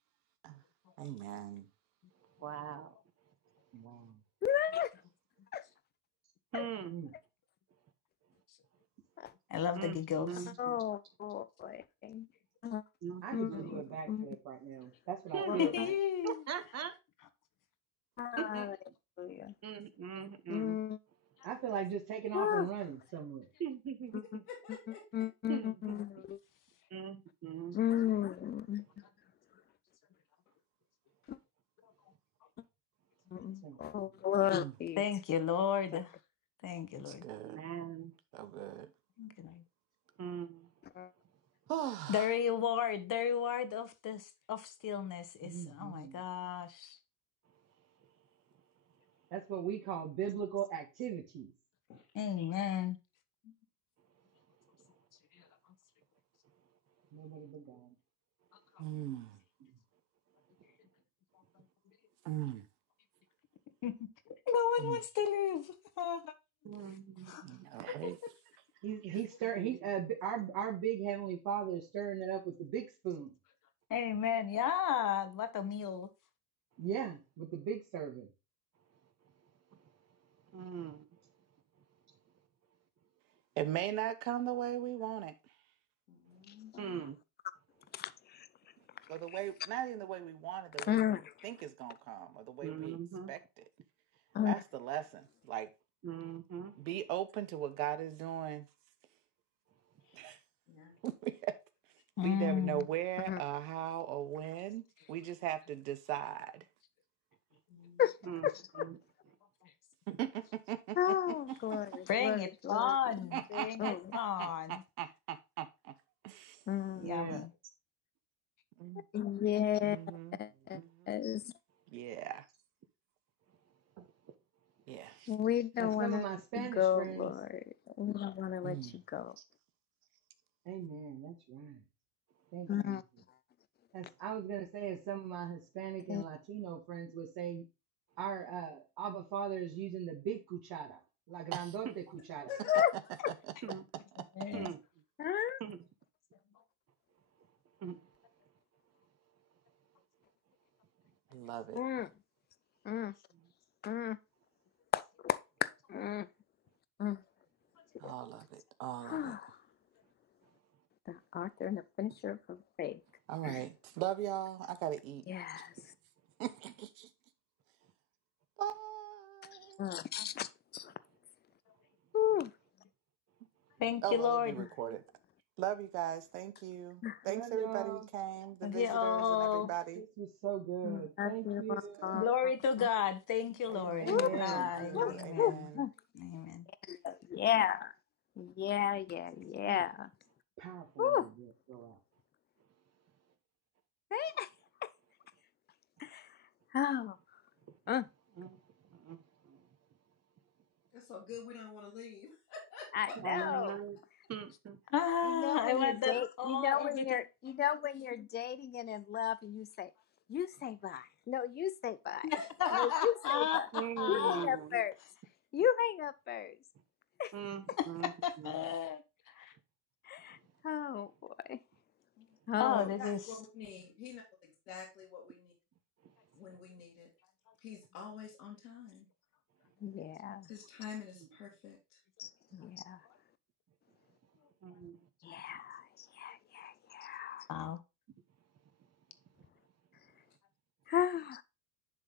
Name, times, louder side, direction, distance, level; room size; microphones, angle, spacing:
voice 1, 1.0-1.7 34.5-34.7 37.0-37.6 38.3-38.9 41.7-42.3 58.8-59.4 62.2-62.7 64.8-65.0 67.4-68.2 83.6-85.3 89.1-93.0 93.3-93.4 94.4-95.7 96.8-98.7 100.1-100.4 101.0-101.5 102.2-106.6 110.1-111.2 111.5-111.8 113.3-115.9 116.2-116.6 118.8-119.1 119.8-120.4 120.7-121.1 121.9-122.5 124.9-125.3 128.6-129.0 141.5-141.6 143.5-143.6 144.4-144.5 151.3-151.8 158.0-159.4 163.3-165.3 166.4-167.1 168.6-169.8 174.0-175.0 175.6-180.0 182.0-182.3 183.7-185.7, right 13 dB, 75° right, 1.1 m, -39 dB
voice 2, 2.4-2.9 6.5-6.9 9.7-10.8 13.0-13.7 15.3-15.7 16.2-16.9 18.4-18.7 19.6-20.8 23.6-24.4 25.5-26.0 26.9-27.8 37.3-38.1 40.2-40.7 66.7-67.7 69.6-69.7 80.5-81.1 86.8-87.2 92.6-93.3 96.0-96.8 108.2-108.5 108.8-109.0 117.0-117.5 141.8-141.9 143.6-143.8 144.5-144.8 145.6-145.8 147.8-148.0 165.8-165.9 184.8-185.1 198.4-198.6 198.9-199.6 203.2-204.0 204.3-204.8 213.7-214.8 217.3-218.7 220.3-220.4 226.0-226.1 234.6-235.0 235.5-235.6, right 8 dB, 35° right, 1.2 m, -42 dB
voice 3, 3.7-4.2 6.9-7.1 13.2-16.0 21.4-23.5 33.6-33.8 45.4-46.2 49.3-51.5 57.1-57.9 59.6-59.7 68.8-73.4 76.8-78.3 124.0-124.1 125.8-127.3 130.7-131.8 132.5-133.0 133.9-137.7 138.2-141.0 141.3-142.5 177.3-178.1 180.0-182.2 184.0-184.7 189.6-189.8 190.6-192.0, right 9 dB, 55° right, 1.9 m, -39 dB
voice 4, 4.4-4.9 5.5-5.6 6.5-6.7 9.2-9.3 10.6-12.3 12.6-12.8 13.3-13.8 14.1-14.3 15.4-15.9 18.2-18.8 19.2-19.5 20.5-21.0 22.3-22.7 24.1-24.4 25.1-26.4 27.7-28.9 31.3-31.4 33.3-35.0 40.9-41.1 86.5-86.6 87.9-88.5 90.9-91.3 94.3-94.5 103.3-103.4 108.0-108.1 108.4-108.9 111.0-113.1 113.8-114.0 116.7-117.4 119.1-120.0 120.4-120.8 121.1-121.5 125.3-126.3 126.6-127.6 128.0-129.4 132.7-133.0 136.1-136.2 142.7-142.9 143.2-143.3 145.2-145.6 151.7-152.1 152.8-153.1 153.8-154.2 154.9-156.3 157.0-157.2 158.0-158.1 159.0-159.6 161.1-163.0 163.4-163.6 165.3-165.7 169.8-170.9 172.1-172.5 174.6-174.7 177.0-177.2 180.8-181.6 182.0-182.3 182.8-182.9 184.1-184.6 184.9-185.9 186.9-187.9 188.6-190.1 191.0-191.3 194.1-194.5 194.8-194.9 196.0-196.3 196.7-197.2 197.9-198.1 202.9-203.7 205.2-209.9 210.3-212.3 212.7-213.7 214.1-214.9 215.5-216.6 217.2-217.3 220.0-220.4 220.6-221.6 222.5-222.9 229.8-230.5 232.2-233.0 235.2-237.5 240.9-241.4, left 11 dB, 25° left, 0.4 m, -34 dB
voice 5, 9.5-10.3 15.6-16.3 35.0-36.1 36.6-37.2 39.2-39.6 42.1-47.0 52.1-53.0 63.8-63.9 64.5-66.3 67.3-67.4 73.9-76.1 102.2-102.9 112.1-114.8 116.9-117.5 144.4-144.7 173.8-174.5 178.6-179.7 182.1-184.1 184.4-185.5 186.2-186.4 204.9-207.2 212.2-213.6 214.0-214.4 218.2-219.0 219.4-219.5 222.6-223.2 237.5-237.8, left 9 dB, 45° left, 1.3 m, -33 dB
voice 6, 24.5-25.3 51.9-52.0 52.4-52.5 86.1-87.0 100.0-100.4 100.7-100.9 107.7-108.0 142.5-142.8 200.9-203.1 205.7-206.0 212.3-213.6 222.2-225.5 226.3-227.1 227.6-229.1 230.5-232.0, left 6 dB, 85° left, 2.8 m, -48 dB
10.5 x 3.6 x 4.0 m
supercardioid pair, 90°, 45 cm